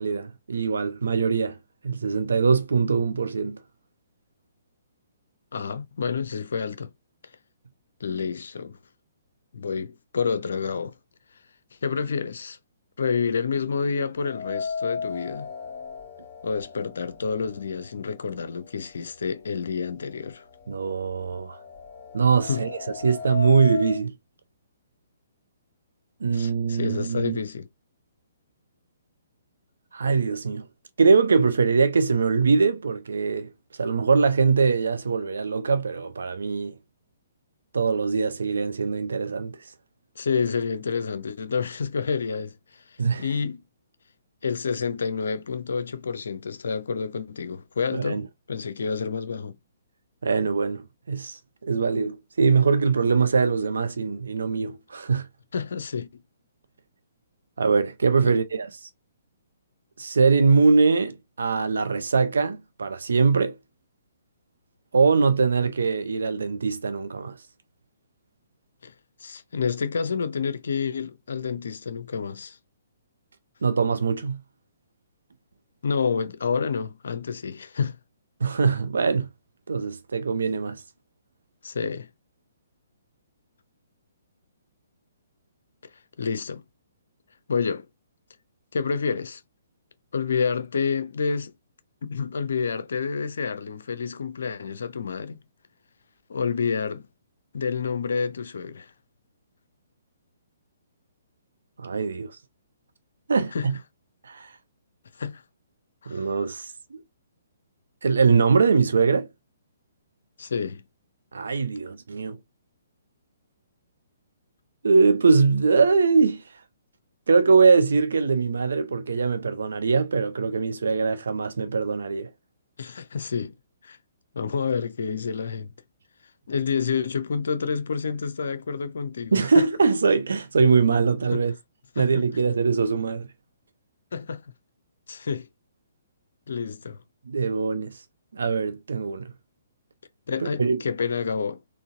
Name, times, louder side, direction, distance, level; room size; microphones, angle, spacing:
voice 1, 0.0-1.6 1.8-3.6 20.7-21.6 22.1-22.7 23.0-24.1 26.2-27.4 29.9-30.7 31.0-33.5 33.8-36.8 37.7-39.6 43.0-43.3 47.9-48.2 50.2-55.3 57.6-58.7 60.0-63.5 64.9-67.4 73.6-74.4 78.4-79.3 79.7-80.8 101.8-102.3 103.3-103.8 104.2-104.5 106.1-107.0 108.0-109.3 111.3-112.4 114.8-116.4 117.3-122.3 129.3-131.5 132.0-133.3 137.3-138.0 138.3-139.3 140.6-140.8, right 5 dB, 65° right, 0.5 m, -22 dB
voice 2, 5.5-6.9 8.0-8.8 9.5-10.9 11.8-12.6 13.0-15.5 16.4-20.4 22.5-22.7 26.3-27.7 40.2-43.6 44.4-49.6 55.5-56.2 58.2-58.3 68.8-68.9 69.2-72.6 75.8-78.0 81.6-82.1 86.2-86.6 87.5-87.9 88.7-89.4 90.1-91.5 92.0-95.4 96.3-97.0 97.5-98.9 103.5-103.7 105.2-105.4 106.0-106.3 110.4-110.8 122.8-123.5 123.8-124.0 124.3-125.7 126.5-129.7 131.3-131.4 132.0-132.2 134.1-134.4 135.1-135.5 136.5-137.0 140.3-141.6, left 5 dB, 60° left, 0.5 m, -29 dB
sound 1, 14.2-18.3 18.6-18.7 19.7-19.8 20.2-24.0, left 5 dB, 35° left, 1.1 m, -36 dB
3.8 x 2.5 x 2.5 m
figure-of-eight pair, 125°, 0 cm